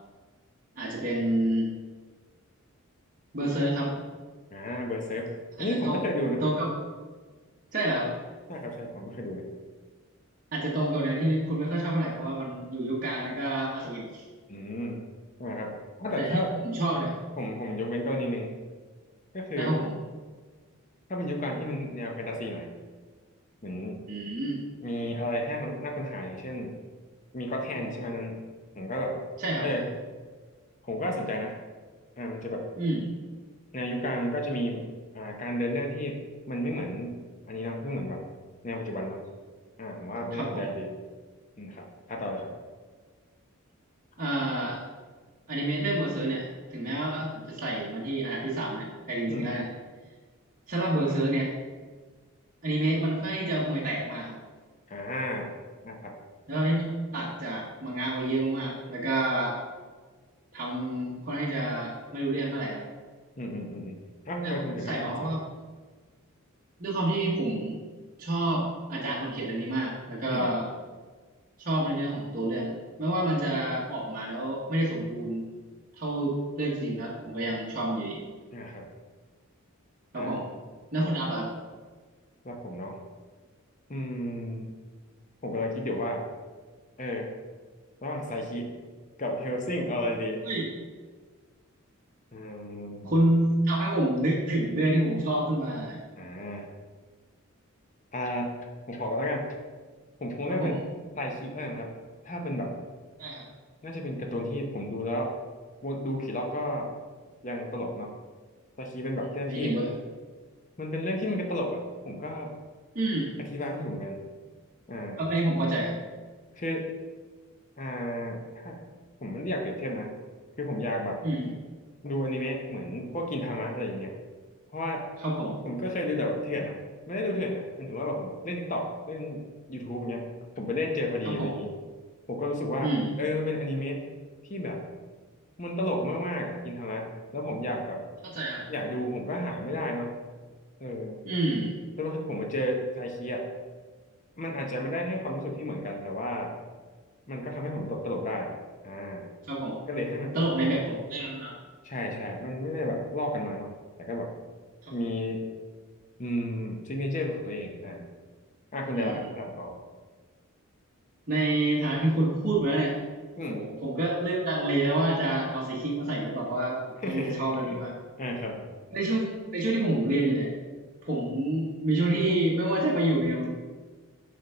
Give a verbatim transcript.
อาจจะเป็นเบอร์เซอร์ครับอ่าเบอร์เซฟอันนี้ผมอาจจะตรงไม่เคยดูนะตรงกับใช่เหรอใช่ครับใช่ผมไม่เคยดูเลยอาจจะตรงกับแนวที่คุณไม่ค่อยชอบเท่าไหร่เพราะว่ามันอยู่ยุคกลางแล้วก็อัศวินอืมนะครับถ้าแต่ถ้าแต่ที่ผมชอบเนี่ยผมผมยกเว้นตัวนี้หนึ่งก็คือนะครับผมถ้าเป็นยุคกลางที่มันแนวแฟนตาซีหน่อยเหมือนอืมมีอะไรให้มันน่าค้นหาอย่างเช่นมีก็อตแทนใช่ไหมนั้นผมก็แบบใช่ครับเออผมก็สนใจนะอ่ามันจะแบบ อืมในยุคกลางก็จะมีอ่าการเดินเรื่องที่มันไม่เหมือนอันนี้นะไม่เหมือนแบบในปัจจุบันเนอะอ่าผมว่าคน่ารับผม สนใจดีอืมครับถ้าต่อเลยครับอ่าอนิเมเตอร์เบอร์เซอร์เนี่ยถึงแม้ว่าผมจะใส่มันที่อันดับที่สามเนี่ยแต่จอืมริงๆแล้วเนี่ยสำหรับเบอร์เซอร์เนี่ยอนิเมะมันค่อนข้างจะห่วยแตกมากครับอ่านะครับแล้วนี่ตัดจากมังงะมาเยอะมากแล้วก็ทำค่อนข้างจะไม่รู้เรื่องเท่าไหร่ครับอืมอืมอืมอืมอ้าวทำแต่ผมไมคุณถึงใส่เพราะว่าด้วยความที่ผมชอบอาจารย์คนเขียนเรื่องนี้มากแล้วก็อืมชอบในเรื่องของตัวเรื่องไม่ว่ามันจะออกมาแล้วไม่ได้สมบูรณ์เท่าเรื่องจริงแล้วผมก็ยังชอบมันอยู่ดีนะครับครับผมอ่าแล้วคุณอัพอะครับแล้วผมเนาะอืมผมกำลังคิดอยู่ว่าเออระหว่างไซคิกับเฮลซิงเอาอะไรดีเฮ้ย อืคุณมทำให้ผมนึกถึงเรื่องที่ผมชอบขึ้นมาอ่า อ่าผมขอแล้วกันผมคงครับผมเลือกเป็นไตรคิดแล้วกันครับถ้าเป็นแบบได้ครับน่าจะเป็นการ์ตูนที่ผมดูแล้วดูกี่รอบก็ยังตลกเนาะไตรคิดเป็นแบบเรื่องที่ที่เบอร์มันเป็นเรื่องที่มันก็ตลกอะผมก็อืมอธิบายไม่ถูกเหมือนกันอ่าอันนี้ผมเข้าใจครับคืออ่าถ้าผมไม่ได้อยากเปรียบเทียบนะคือผมอยากแบบอืมดูอนิเมะเหมือนพวกกินทามะอะไรอย่างเงี้ยเพราะว่าครับผมผมก็เคยดูแต่แบบเถื่อนอะไม่ได้ดูเถื่อนหมายถึงว่าแบบผมเล่นต่อกเล่น YouTube เงี้ยผมไปเล่นเจอพอครับผมดีอะไรอย่างงี้ผมก็รู้สึกว่าอืมเออมันเป็นอนิเมะที่แบบมันตลกมากๆกินทามะแล้วผมอยากแบบเข้าใจครับอยากดูผมก็หาไม่ได้เนาะเอออืมแล้วผมมาเจอไซคิอ่ะมันอาจจะไม่ได้ให้ความรู้สึกที่เหมือนกันแต่ว่ามันก็ทำให้ผมตลกตลกได้อ่าครับผมก็เลยให้มันตลกในแบบของเรื่องนั้นใช่ใช่มันไม่ได้แบบลอกกันมาเนาะแต่ก็แบบมีครับผมอืมซิกเนเจอร์ของตัวเองนะอ่ะคุณอืมเดาครับต่อในฐานะที่คุณพูดมาแล้วเนี่ยโอ้อืม โหผมก็เริ่มดังเลยแล้วว่าจะเอาซีคิงมาใส่หรือเปล่าเพราะว่าผมก็ชอบเรื่องนี้มาก อ่าครับในช่วงในช่วงที่ผมเรียนอยู่เนี่ยผมมีช่วงที่ไม่ว่าจะไปอยู่ใน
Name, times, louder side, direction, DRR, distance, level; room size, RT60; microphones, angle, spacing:
voice 1, 0.8-1.7 3.3-3.9 5.6-6.0 6.4-6.7 7.7-8.1 10.5-14.2 16.2-17.1 19.5-19.9 24.1-24.6 27.8-27.9 29.4-29.8 32.8-33.1 40.3-40.7 44.2-44.8 45.5-46.4 46.7-49.7 50.7-51.5 52.6-54.4 56.5-59.6 60.5-62.8 64.4-65.4 66.8-67.8 68.2-70.7 71.6-75.5 76.0-78.2 80.1-80.4 80.9-81.5 90.4-90.7 93.0-96.0 100.5-100.8 103.2-103.5 109.5-109.9 112.9-113.3 115.2-115.9 121.2-121.5 125.2-125.6 131.2-131.6 132.8-133.1 138.3-138.6 141.2-141.8 149.5-149.8 150.3-151.5 154.8-154.9 159.0-159.3 161.3-163.0 163.5-168.0 168.9-170.5 171.0-173.5, right 1 dB, 40° right, -5 dB, 1.1 m, -28 dB
voice 2, 4.5-6.4 8.5-9.5 14.5-15.1 15.4-16.5 17.4-18.6 19.3-19.8 21.1-22.8 23.6-24.0 24.8-26.8 27.3-28.5 28.7-29.2 29.6-29.9 30.8-31.6 32.2-32.7 33.7-36.2 36.5-37.2 37.5-38.2 38.6-39.2 39.8-40.9 41.6-42.5 49.3-49.5 54.9-55.5 55.8-56.2 63.4-64.0 64.3-65.3 70.3-70.5 78.5-78.9 80.1-80.4 82.4-83.0 83.9-84.8 85.4-86.3 87.0-87.3 88.0-88.7 89.2-90.5 92.3-93.1 96.2-96.7 98.1-98.5 98.9-99.6 100.2-100.8 101.2-102.0 102.2-102.8 103.8-105.3 105.8-106.9 107.4-108.1 108.8-109.8 110.8-112.5 113.5-114.2 114.9-115.2 116.6-116.9 117.8-118.8 119.2-120.2 120.6-121.2 122.0-124.1 124.7-125.1 125.6-126.8 127.1-131.7 132.3-134.0 134.5-134.8 135.6-138.0 138.7-140.1 140.8-141.2 142.0-143.5 144.4-146.6 147.3-148.5 148.8-149.3 149.9-150.8 151.8-153.7 154.0-154.3 154.9-155.5 156.2-158.0 158.7-159.8 163.4-163.7 167.0-167.8 168.2-168.6, left 1 dB, 35° left, 2 dB, 0.8 m, -32 dB
7.9 x 3.4 x 5.5 m, 1.4 s
head